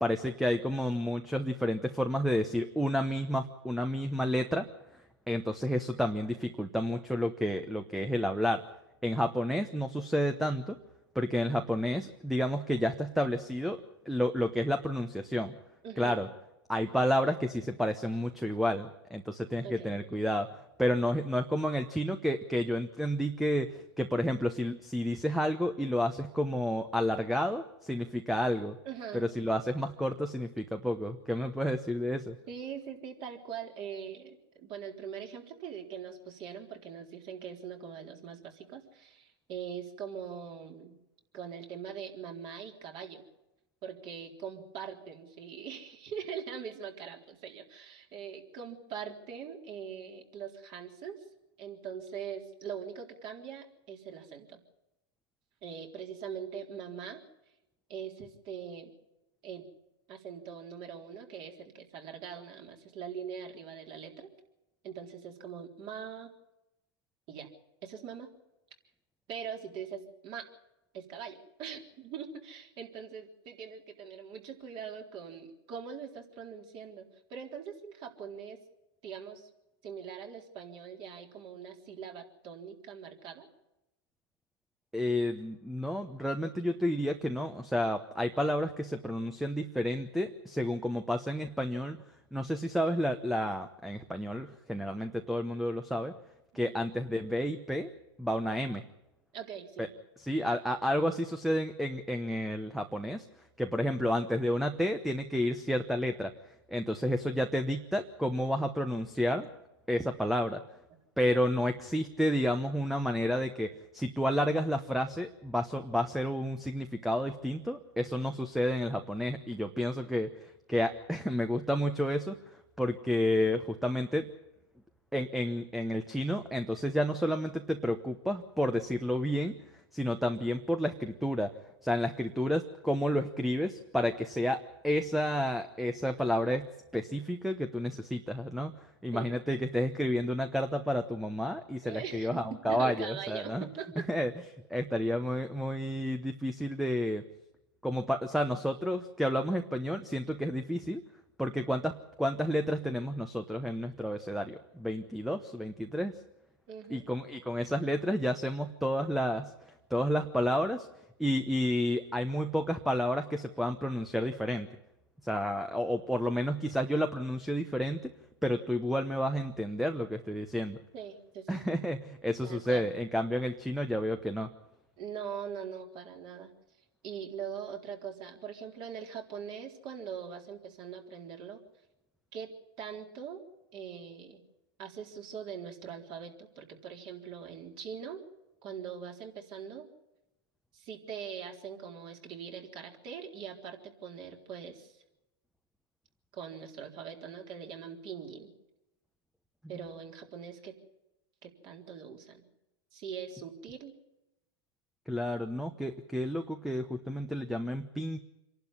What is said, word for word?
parece que hay como muchas diferentes formas de decir una misma, una misma letra, entonces eso también dificulta mucho lo que, lo que es el hablar. En japonés no sucede tanto, porque en el japonés, digamos que ya está establecido lo, lo que es la pronunciación. Uh-huh. Claro, hay palabras que sí se parecen mucho igual, entonces tienes okay. que tener cuidado. Pero no, no es como en el chino que, que yo entendí que, que, por ejemplo, si, si dices algo y lo haces como alargado, significa algo. Uh-huh. Pero si lo haces más corto, significa poco. ¿Qué me puedes decir de eso? Sí, sí, sí, tal cual. Eh, bueno, el primer ejemplo que, que nos pusieron, porque nos dicen que es uno como de los más básicos, es como con el tema de mamá y caballo, porque comparten, sí, la misma cara puse yo, eh, comparten eh, los hanses, entonces lo único que cambia es el acento. Eh, precisamente mamá es este el acento número uno, que es el que es alargado nada más, es la línea de arriba de la letra, entonces es como ma y ya, eso es mamá. Pero si tú dices ma, es caballo. Entonces sí tienes que tener mucho cuidado con cómo lo estás pronunciando. Pero entonces en japonés, digamos, similar al español, ya hay como una sílaba tónica marcada. Eh, no, realmente yo te diría que no. O sea, hay palabras que se pronuncian diferente según como pasa en español. No sé si sabes, la, la, en español, generalmente todo el mundo lo sabe, que antes de B y P va una M. Okay, sí. Sí, a, a, algo así sucede en, en, en el japonés, que por ejemplo antes de una T tiene que ir cierta letra, entonces eso ya te dicta cómo vas a pronunciar esa palabra, pero no existe, digamos, una manera de que si tú alargas la frase va a, so, va a ser un significado distinto. Eso no sucede en el japonés y yo pienso que, que me gusta mucho eso porque justamente En, en, en el chino, entonces ya no solamente te preocupas por decirlo bien, sino también por la escritura. O sea, en la escritura, cómo lo escribes para que sea esa, esa palabra específica que tú necesitas, ¿no? Imagínate que estés escribiendo una carta para tu mamá y se la escribas a un caballo, o sea, ¿no? Estaría muy, muy difícil de... Como pa- o sea, nosotros que hablamos español, siento que es difícil. Porque ¿cuántas, cuántas letras tenemos nosotros en nuestro abecedario? ¿veintidós? ¿veintitrés? Uh-huh. Y, con, y con esas letras ya hacemos todas las, todas las palabras y, y hay muy pocas palabras que se puedan pronunciar diferente. O sea, o, o por lo menos quizás yo la pronuncio diferente, pero tú igual me vas a entender lo que estoy diciendo. Sí, sí, sí. Eso sucede. En cambio en el chino ya veo que no. No, no, no, para nada. Y luego otra cosa, por ejemplo, en el japonés, cuando vas empezando a aprenderlo, ¿qué tanto eh, haces uso de nuestro alfabeto? Porque, por ejemplo, en chino, cuando vas empezando, sí te hacen como escribir el carácter y aparte poner, pues, con nuestro alfabeto, ¿no? Que le llaman pinyin. Pero en japonés, ¿qué, qué tanto lo usan? ¿Sí es útil? Claro, no, qué, qué loco que justamente le llamen pin,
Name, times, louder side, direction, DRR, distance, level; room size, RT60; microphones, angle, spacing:
voice 1, 0.0-4.7 5.3-8.6 9.0-10.8 11.1-13.8 14.1-15.5 16.0-16.3 16.7-20.5 20.8-28.8 29.1-32.4 84.9-92.0 92.3-96.1 96.5-97.9 98.2-98.8 99.8-99.9 100.2-103.3 103.6-106.3 106.7-109.5 109.9-110.6 111.2-122.4 122.8-124.3 125.1-129.5 129.9-131.5 131.8-136.6 136.9-138.7 139.0-143.7 144.1-144.3 144.7-147.2 147.8-151.0 151.4-156.1 156.9-159.5 159.9-160.9 161.2-164.7 165.2-168.1 168.4-170.8 171.5-174.5 205.1-208.2, equal, ahead, 8 dB, 1.0 m, -30 dB
voice 2, 15.8-16.2 19.6-20.0 28.9-29.3 32.5-41.0 41.3-43.2 43.8-51.2 51.6-54.6 55.6-57.2 57.9-58.9 59.4-59.6 60.1-64.3 64.8-66.3 67.3-67.5 67.8-68.3 69.3-70.5 70.9-78.6 79.0-79.5 79.8-83.5 96.7-96.8 99.3-99.9 139.1-139.3 141.8-144.1 156.7-157.0 170.9-171.6 172.4-172.9 175.0-176.5 177.0-181.6 182.3-182.5 182.8-183.4 183.7-184.4 184.8-188.2 188.6-189.9 190.7-195.0 196.3-198.5 199.7-200.7 201.4-202.4 202.9-203.9, right 7 dB, 40° right, 2 dB, 3.9 m, -42 dB
26.5 x 11.5 x 9.9 m, 0.92 s
hypercardioid pair, 130°, 14 cm